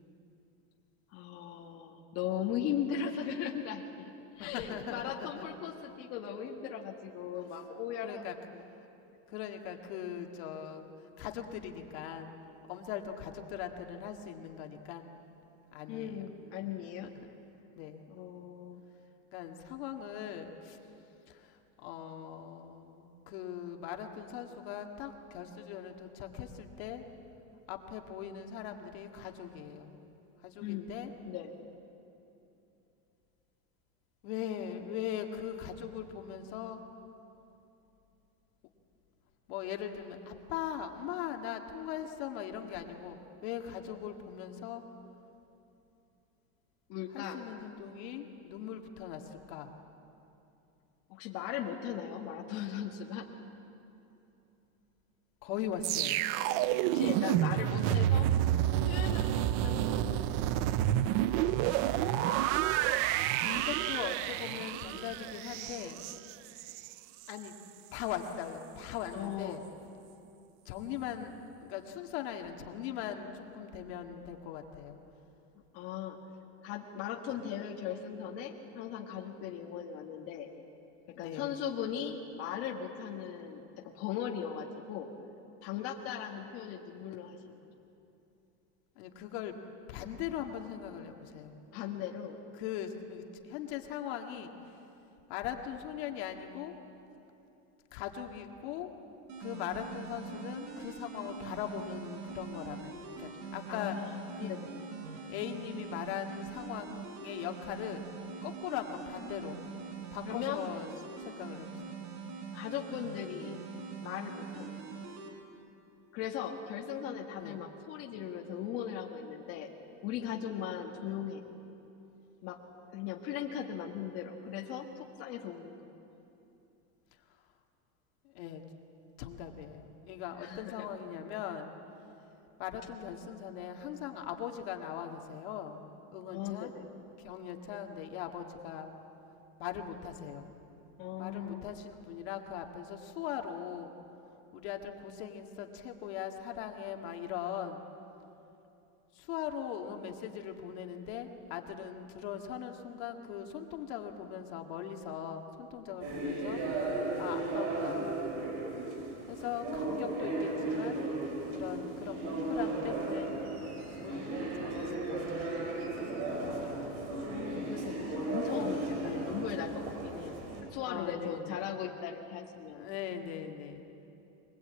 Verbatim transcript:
어 너무 힘들어서 그런 거 아니에요? 마라톤 풀코스 뛰고 너무 힘들어 가지고 막 그러니까 오열하고. 그러니까 그 저 가족들이니까 엄살도 가족들한테는 할 수 있는 거니까 아니에요. 음 아니에요? 네. 어. 그러니까 상황을 어 그 마라톤 선수가 딱 결승전에 도착했을 때 앞에 보이는 사람들이 가족이에요. 가족인데 음, 네. 왜 왜 그 가족을 보면서 뭐 예를 들면 아빠, 엄마 나 통과했어 막 이런 게 아니고 왜 가족을 보면서 울까? 할 수 있는 행동이 눈물부터 났을까? 혹시 말을 못하나요? 마라톤 선수가? 거의 왔어요. 혹시 나 말을 못해서 이것도 어떻게 보면 정답이긴 한데 아니 다 왔어요. 다 왔는데 어. 정리만 그러니까 순서나 이런 정리만 조금 되면 될 것 같아요. 아, 가, 마라톤 대회 결승선에 항상 가족들이 응원이 왔는데 약간 네. 선수분이 말을 못하는 약간 벙어리여가지고 반갑다라는 표현을 눈물로 하시는 거죠. 아니 그걸 반대로 한번 생각을 해보세요. 반대로? 그, 그 현재 상황이 마라톤 소년이 아니고 가족이고 그 마라톤 선수는 그 상황을 바라보는 그런 거라면 그러니까 아까 아, 네. A님이 말한 상황의 역할을 거꾸로 한번 반대로 바꿔서 생각을 해보세요. 가족분들이 말을 못하고 그래서 결승선에 다들 막 소리 지르면서 응원을 하고 있는데 우리 가족만 조용해. 막 그냥 플랜카드만 흔들어. 그래서 속상해서 우는 거예요. 네, 정답이에요. 그러니까 어떤 상황이냐면 마라톤 결승선에 항상 아버지가 나와 계세요. 응원차, 어, 격려차. 근데 이 아버지가 말을 못하세요. 어. 말을 못하시는 분이라 그 앞에서 수화로 우리 아들 고생했어 최고야 사랑해 막 이런 수화로 응원 메시지를 보내는데 아들은 들어서는 순간 그 손동작을 보면서 멀리서 손동작을 보면서 아 아빠구나 해서 감격도 있겠지만 그런 그런 뭉클함 때문에 잘했을 거죠. 엄청 눈물 날 것 같긴 해요. 수화로 내서 잘하고 있다 이렇게 하시면. 네네네.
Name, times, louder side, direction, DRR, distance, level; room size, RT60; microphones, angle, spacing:
voice 1, 1.1-4.0 4.4-8.2 8.5-8.6 15.9-17.1 18.1-18.8 30.6-30.9 31.2-31.5 46.9-47.4 51.1-53.3 56.9-58.3 58.8-60.3 69.1-69.6 75.7-76.2 76.6-80.5 81.2-85.1 85.6-87.6 91.7-92.4 103.7-104.7 110.2-110.6 112.5-113.6 114.0-114.9 116.1-119.7 120.0-121.4 122.4-122.6 122.9-124.9 125.2-125.9 130.4-130.9 136.3-136.9 141.0-141.6 167.2-170.4 170.7-172.9, left 9 dB, 40° left, 0 dB, 1.7 m, -38 dB
voice 2, 4.4-5.5 8.0-8.3 9.3-12.3 12.7-15.1 15.7-16.3 17.8-18.1 19.3-20.8 21.3-27.0 27.7-30.0 30.4-31.1 34.2-36.9 39.5-44.8 47.1-49.7 55.4-56.2 57.2-57.4 63.4-66.0 67.3-67.6 67.9-69.6 70.7-75.0 81.1-81.6 89.0-89.5 89.9-91.6 92.5-94.5 95.3-96.8 97.9-98.9 99.4-104.0 104.4-104.5 105.3-108.0 108.4-109.6 110.1-110.9 111.2-111.9 117.4-117.6 128.2-128.6 129.2-131.7 132.6-135.8 136.1-136.7 137.2-138.9 139.6-140.5 141.2-143.9 144.5-147.8 149.1-158.0 159.3-161.1 161.5-163.3 163.9-167.0 169.0-169.4 170.9-171.7 172.7-173.8, left 9 dB, 60° left, 4 dB, 2.0 m, -40 dB
sound 1, 55.8-66.9 67.3-67.5, right 12 dB, 40° right, 0.5 m, -29 dB
sound 2, 99.3-115.3, right 5 dB, 80° right, 4.3 m, -44 dB
sound 3, 156.0-170.6, right 2 dB, 60° right, 5.4 m, -35 dB
23.5 x 20.5 x 8.8 m, 2.8 s
supercardioid pair, 170°, 36 cm